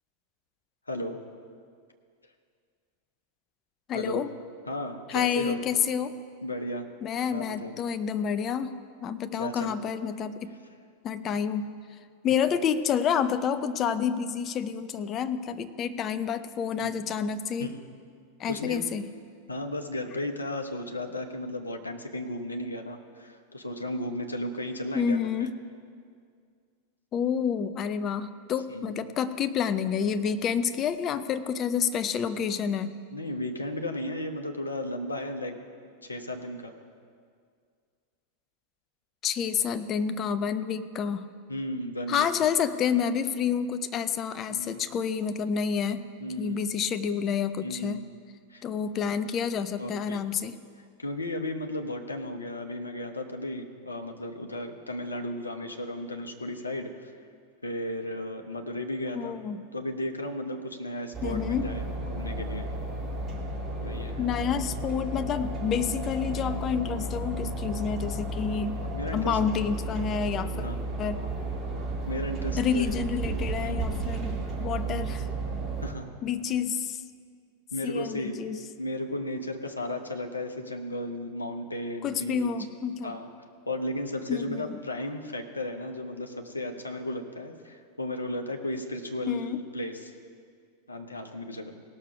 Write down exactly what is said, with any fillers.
Hello. Hello. Hello. हाँ, कैसे हाय, हो? कैसे हो? बढ़िया। मैं आप मैं बताओ। तो एकदम बढ़िया। आप बताओ क्या चल कहाँ रहा है? पर, मतलब इतना टाइम। मेरा तो ठीक चल रहा है। आप बताओ, कुछ ज्यादा ही बिजी शेड्यूल चल रहा है, मतलब इतने टाइम बाद फोन आज अचानक से। कुछ ऐसा नहीं। कैसे? हाँ, बस घर पे ही था, सोच रहा था कि मतलब बहुत टाइम से कहीं घूमने नहीं गया ना। तो सोच रहा हूँ घूमने चलूँ, कहीं चलना है क्या? हम्म। ओ, अरे वाह। तो हम्म। मतलब कब की प्लानिंग है? ये वीकेंड्स की है या फिर कुछ ऐसा स्पेशल ओकेजन है? नहीं, वीकेंड का नहीं है ये, मतलब थोड़ा लंबा है, लाइक छः सात दिन का। छः सात दिन का, वन वीक का? हम्म, वन हाँ, वीक का। चल सकते हैं। मैं भी फ्री हूँ। कुछ ऐसा एज सच कोई मतलब नहीं है कि हम्म। बिजी शेड्यूल है या कुछ है। हम्म। तो प्लान किया जा सकता है ओके। आराम से। क्योंकि अभी मतलब बहुत टाइम हो गया, अभी मैं गया था तभी अ, मतलब उधर तमिलनाडु रामेश्वरम धनुषकोडी साइड। फिर अ, मदुरई भी गया था। ओ। तो अभी देख रहा हूँ मतलब कुछ नया स्पॉट मिल हम्म। जाए घूमने के लिए। वही है। नया स्पोर्ट मतलब बेसिकली जो आपका इंटरेस्ट है वो किस चीज में है? जैसे कि मेरा इंटरेस्ट। माउंटेन्स का है या हाँ, फिर मेरा इंटरेस्ट है रिलीजन कि रिलेटेड है या फिर वाटर, हाँ, बीचेस, मेरे सी को एंड सी बीचेस? मेरे को नेचर का सारा अच्छा लगता है, जैसे जंगल, माउंटेन, कुछ भी हो बीच। मतलब। हाँ। और लेकिन सबसे जो मेरा हम्म। प्राइम फैक्टर है ना, जो मतलब सबसे अच्छा मेरे को लगता है, वो मेरे को लगता है कोई स्पिरिचुअल हम्म। प्लेस, आध्यात्मिक जगह।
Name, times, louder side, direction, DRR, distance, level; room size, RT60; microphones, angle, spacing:
voice 1, 0.9-1.2 3.9-4.3 4.7-5.6 6.4-6.9 7.3-7.7 9.4-9.7 16.8-16.9 17.6-17.8 18.5-18.8 19.5-25.2 28.7-28.9 33.1-35.6 36.0-36.7 41.5-42.3 44.5-44.8 46.2-46.6 47.6-48.0 48.5-48.6 49.8-50.2 51.0-57.1 57.6-59.3 59.7-62.7 63.8-64.2 68.9-69.4 70.6-70.8 72.1-72.9 73.6-73.8 74.8-75.1 75.8-76.1 77.7-78.3 78.8-82.5 83.0-83.3 83.7-90.1 90.9-91.7, left 1 dB, 80° left, 4 dB, 1.0 m, -34 dB
voice 2, 3.9-4.3 5.1-6.1 7.0-8.7 9.0-10.5 11.0-11.6 12.2-17.7 18.4-19.1 24.9-25.5 27.1-33.0 39.2-41.3 42.1-46.0 46.4-48.0 48.6-50.6 59.1-59.7 61.2-61.7 64.2-68.8 69.1-70.6 71.0-71.2 72.6-75.3 76.2-77.0 77.8-78.6 82.0-83.2 84.3-84.8 89.3-89.6, left 7 dB, 30° left, 11 dB, 0.5 m, -29 dB
sound 1, 61.1-75.9, right 2 dB, 20° right, 2.2 m, -33 dB
17.5 x 6.5 x 5.8 m, 2.1 s
figure-of-eight pair, 90°, 0 cm